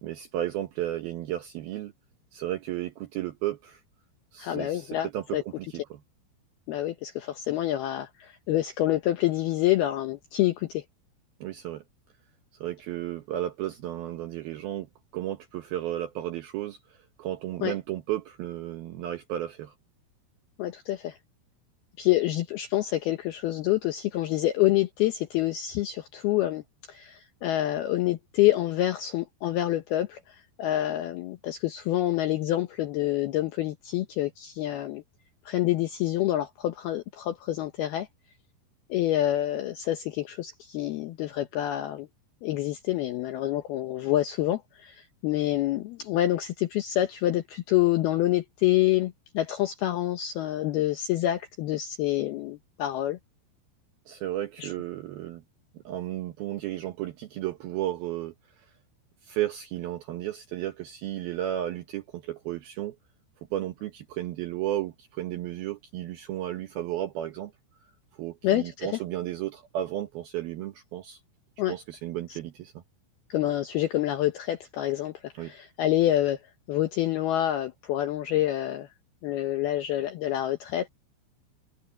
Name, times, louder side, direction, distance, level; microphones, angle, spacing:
voice 1, 0.0-1.9 2.3-3.8 4.3-6.0 11.4-11.8 12.5-14.9 15.1-19.7 54.1-55.4 55.8-58.7 59.2-63.0 63.5-67.5 68.1-71.2 71.7-72.8 75.4-75.5, right 13 dB, 75° right, 2.3 m, -33 dB
voice 2, 4.4-5.4 6.7-10.8 17.6-17.8 20.6-21.2 22.0-26.6 26.9-35.0 35.5-38.1 38.9-42.1 42.4-53.2 54.6-54.7 68.4-68.9 71.6-71.7 72.3-72.4 73.3-76.4 76.7-78.9 79.2-80.9, left 14 dB, 80° left, 2.3 m, -27 dB
omnidirectional pair, 5.7 m